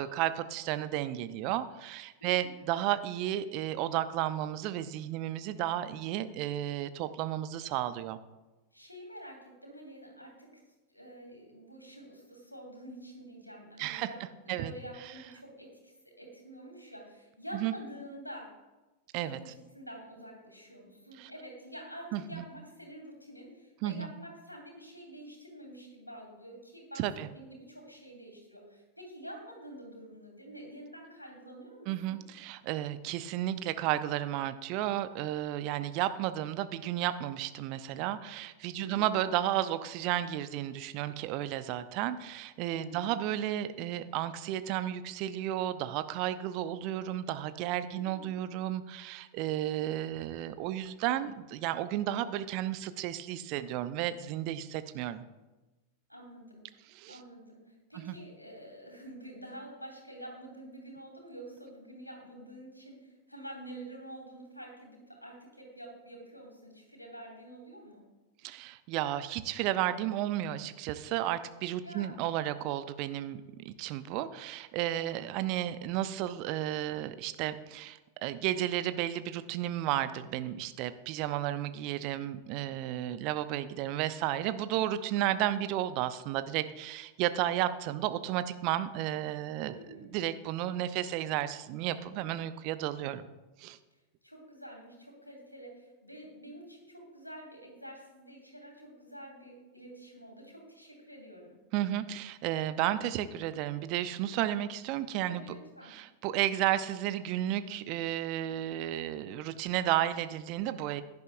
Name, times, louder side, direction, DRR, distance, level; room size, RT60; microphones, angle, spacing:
voice 1, 0.0-8.2 13.8-14.1 14.5-14.7 17.5-17.7 19.1-19.4 21.2-21.3 22.1-22.4 23.8-24.1 27.0-27.3 31.9-55.2 56.9-57.2 57.9-58.2 68.4-93.3 93.6-93.8 101.7-105.5 105.9-111.0, right 12 dB, 45° right, 12 dB, 0.7 m, -33 dB
voice 2, 2.2-2.6 8.7-10.6 10.9-14.2 14.4-18.5 19.2-32.2 38.7-39.1 42.7-43.1 47.9-48.4 56.1-56.6 57.1-68.0 71.8-72.2 74.9-75.2 89.7-90.1 94.2-101.6 105.3-106.0, right 1 dB, 90° left, 1 dB, 2.9 m, -48 dB
16.5 x 10.5 x 2.6 m, 1.1 s
figure-of-eight pair, 90°, 0 cm